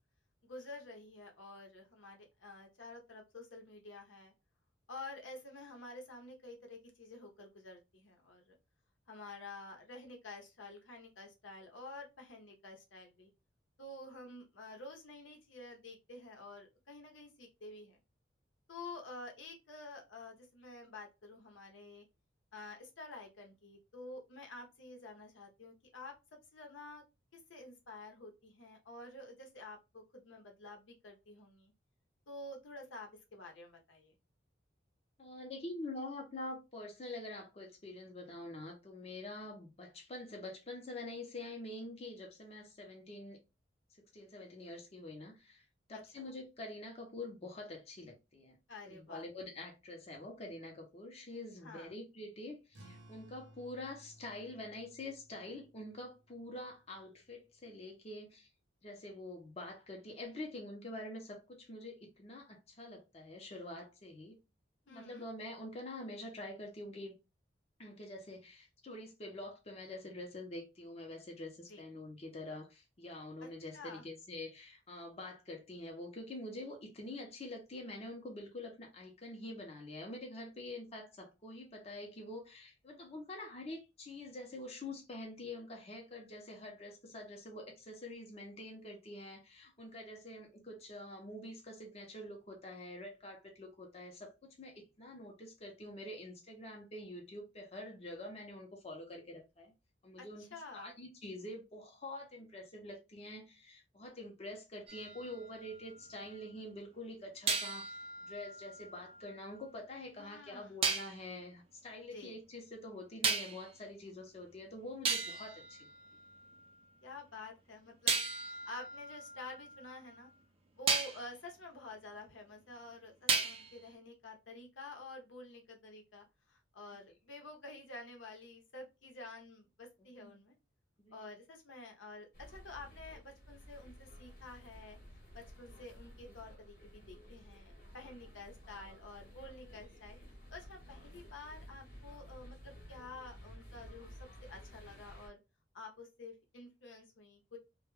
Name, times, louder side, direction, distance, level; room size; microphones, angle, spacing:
voice 1, 0.4-4.3 4.9-8.5 9.1-13.3 13.8-18.0 18.7-22.0 22.5-26.2 26.5-27.0 27.3-31.7 32.3-34.1 45.9-46.2 48.7-49.2 51.6-51.9 64.9-65.2 71.7-71.8 73.4-73.5 73.7-74.0 100.2-100.9 110.1-110.8 112.1-112.4 117.0-120.3 120.8-130.5 131.1-135.0 135.3-140.2 140.5-145.4 145.7-147.6, left 2 dB, 85° left, 0.7 m, -50 dB
voice 2, 35.2-43.4 44.1-45.6 45.9-48.6 48.9-58.5 58.8-64.4 64.9-67.1 67.8-99.7 100.0-100.4 100.7-107.8 108.2-115.9 130.2-130.4 131.1-131.3, left 1 dB, 35° left, 0.6 m, -46 dB
sound 1, 52.7-57.8, right 1 dB, 75° right, 0.7 m, -61 dB
sound 2, 104.9-106.3 107.5-109.6 110.8-111.2 113.2-113.8 114.6-114.7 115.0-116.7 118.1-120.2 120.9-121.3 123.3-123.9, right 4 dB, 30° right, 0.4 m, -36 dB
sound 3, 132.3-145.3, equal, 50° left, 1.0 m, -54 dB
2.2 x 2.2 x 3.0 m
head